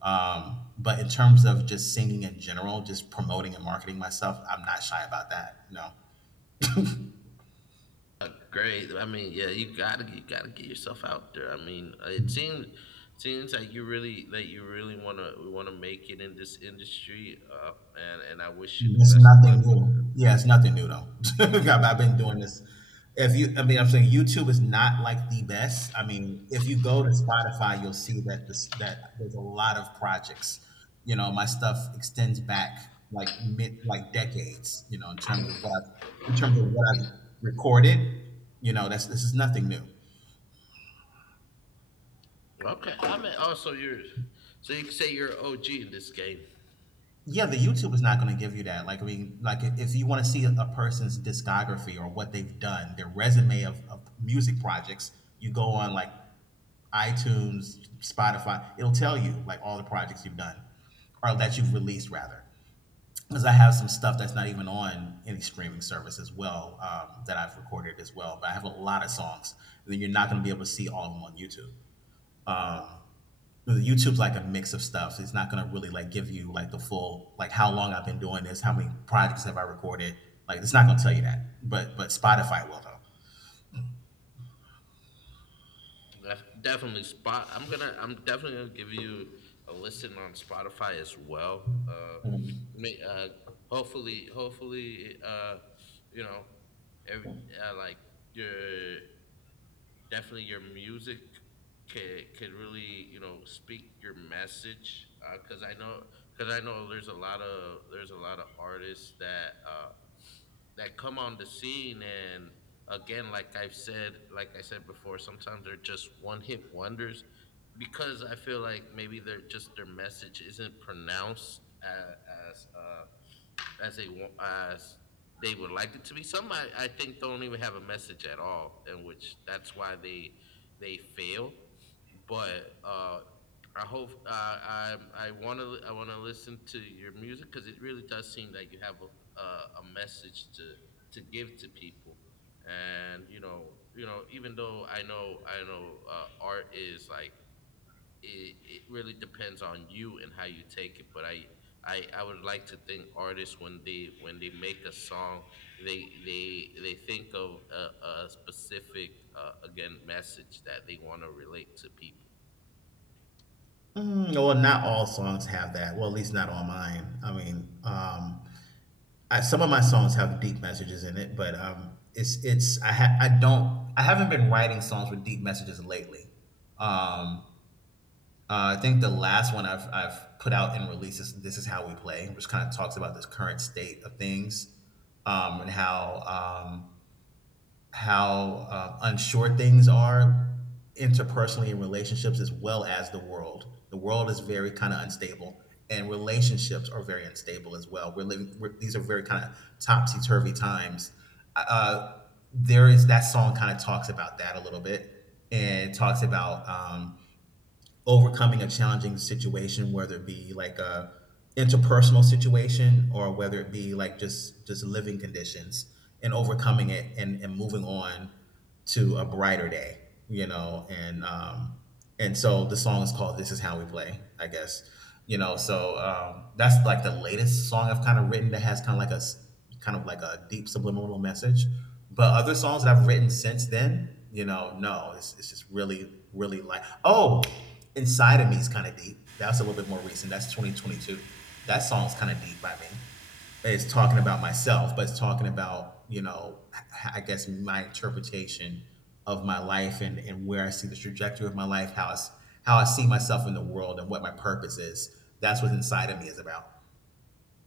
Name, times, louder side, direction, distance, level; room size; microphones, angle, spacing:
voice 1, 0.0-5.9 6.6-7.1 12.2-12.4 18.8-28.9 29.2-32.7 33.1-35.8 36.3-37.0 37.4-38.3 38.6-39.9 40.7-40.9 47.3-55.1 55.4-56.2 56.9-60.6 61.2-62.4 63.3-71.7 72.5-73.0 73.7-80.2 80.5-83.0 83.3-84.0 84.4-84.5 85.8-85.9 91.7-91.9 92.2-92.7 97.2-97.4 163.9-168.6 169.3-176.2 176.8-177.5 178.5-184.7 185.3-187.0 187.9-195.5 195.9-201.3 201.6-202.2 202.5-205.1 205.5-207.2 208.1-211.1 211.6-215.8 216.2-218.3 218.9-220.0 220.3-221.8 222.2-229.4 229.8-231.9 232.2-241.2 241.6-243.0 243.6-248.8 249.3-252.3 252.6-255.1 255.4-256.7, right 1 dB, 20° right, 0.9 m, -25 dB
voice 2, 8.2-19.6 22.3-22.5 25.7-26.0 26.6-27.0 27.6-27.7 28.6-29.0 30.4-30.5 32.5-32.7 33.2-33.5 34.2-34.3 34.7-36.7 36.9-37.1 42.6-46.6 86.1-96.5 97.1-98.0 98.3-99.1 100.1-101.3 101.9-110.4 110.8-112.6 112.9-117.5 117.7-125.0 125.4-131.5 131.8-133.3 133.7-140.8 141.1-142.1 142.6-147.3 148.2-151.5 151.8-162.1, left 6 dB, 75° left, 0.8 m, -38 dB
sound 1, 239.3-244.8, right 5 dB, 65° right, 5.6 m, -48 dB
28.0 x 22.0 x 6.4 m
head